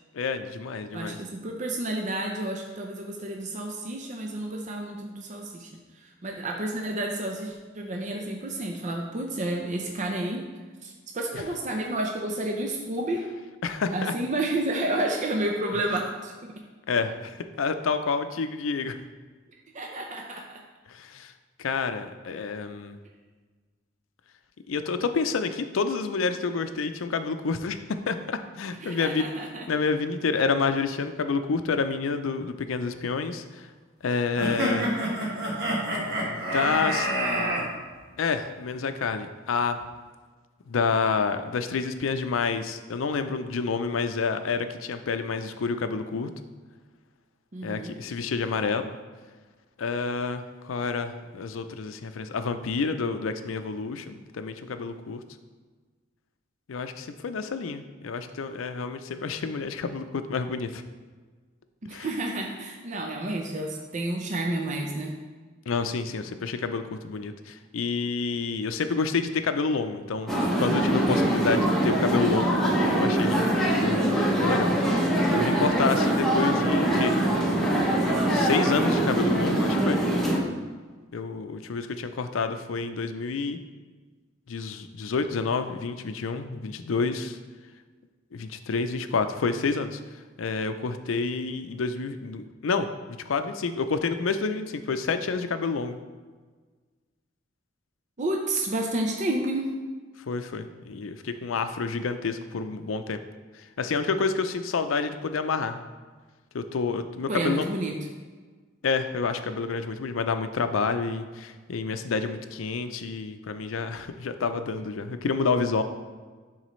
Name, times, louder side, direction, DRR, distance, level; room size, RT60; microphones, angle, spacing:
voice 1, 0.1-1.2 13.6-14.1 16.9-19.0 20.9-21.3 21.6-23.0 24.7-29.3 29.7-33.7 34.0-34.9 36.3-37.1 38.2-39.8 40.7-46.3 47.6-48.9 49.8-55.2 56.7-60.8 61.9-62.1 65.7-74.9 75.2-77.1 78.3-80.0 81.1-83.6 84.5-87.4 88.3-90.0 90.4-96.0 100.3-103.2 103.8-105.8 106.5-107.7 108.8-115.8, left 4 dB, 90° left, 9 dB, 0.5 m, -29 dB
voice 2, 0.9-5.7 6.0-10.4 10.8-13.3 13.9-16.5 19.7-20.6 28.8-29.7 36.5-37.6 47.5-47.9 61.8-65.2 98.2-99.7 107.3-108.0, right 1 dB, 40° right, 1 dB, 0.6 m, -30 dB
sound 1, 34.4-37.6, equal, 55° right, 1.6 m, -27 dB
sound 2, 70.3-80.4, right 1 dB, ahead, 1.0 m, -23 dB
10.5 x 3.9 x 3.1 m, 1.4 s
head